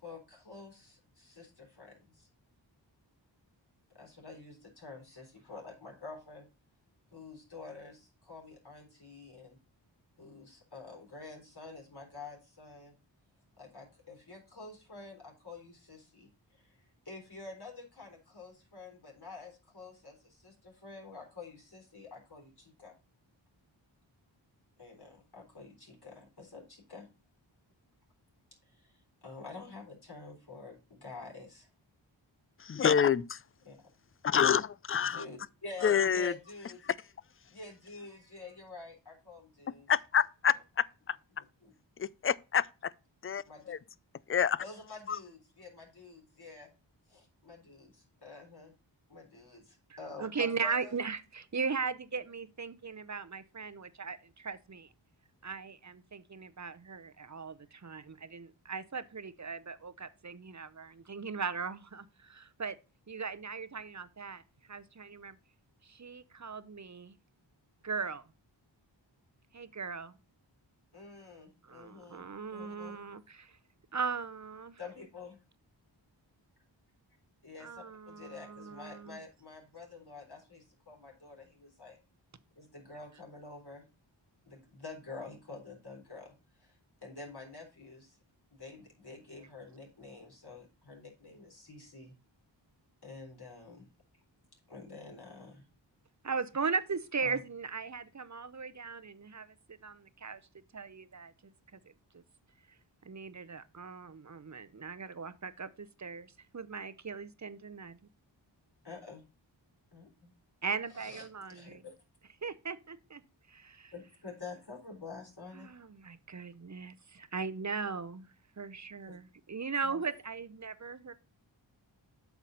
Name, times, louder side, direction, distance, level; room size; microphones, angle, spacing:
voice 1, 0.0-2.3 3.9-6.5 7.1-9.6 10.2-13.0 13.6-22.9 24.8-27.1 28.6-31.7 33.6-33.8 35.0-36.8 37.5-39.9 41.6-41.7 43.5-43.7 44.6-46.7 47.1-48.7 49.1-50.9 70.9-73.0 74.8-75.4 77.4-82.0 82.6-83.8 84.5-88.2 88.5-92.1 93.0-93.9 94.7-95.6 97.2-97.4 108.8-109.2 109.9-110.3 110.9-111.9 113.9-115.7 119.0-119.2 119.8-120.0, left 3 dB, 55° left, 3.9 m, -48 dB
voice 2, 32.6-33.4 34.2-35.2 35.8-36.3 36.9-37.0 39.9-41.2 42.0-42.9 43.2-43.8 44.3-44.6 45.1-45.2, left 7 dB, 30° left, 0.4 m, -28 dB
voice 3, 50.2-54.9 55.4-62.8 63.1-64.4 64.7-65.4 65.8-67.2 67.8-68.2 69.5-70.1 71.6-73.6 73.9-74.7 77.6-79.2 96.2-100.4 100.7-101.8 102.1-102.2 103.0-108.0 110.6-111.8 112.4-113.2 113.5-113.9 115.5-118.3 118.6-121.1, right 5 dB, 35° right, 0.7 m, -38 dB
8.4 x 5.9 x 3.9 m
cardioid pair, 45°, 46 cm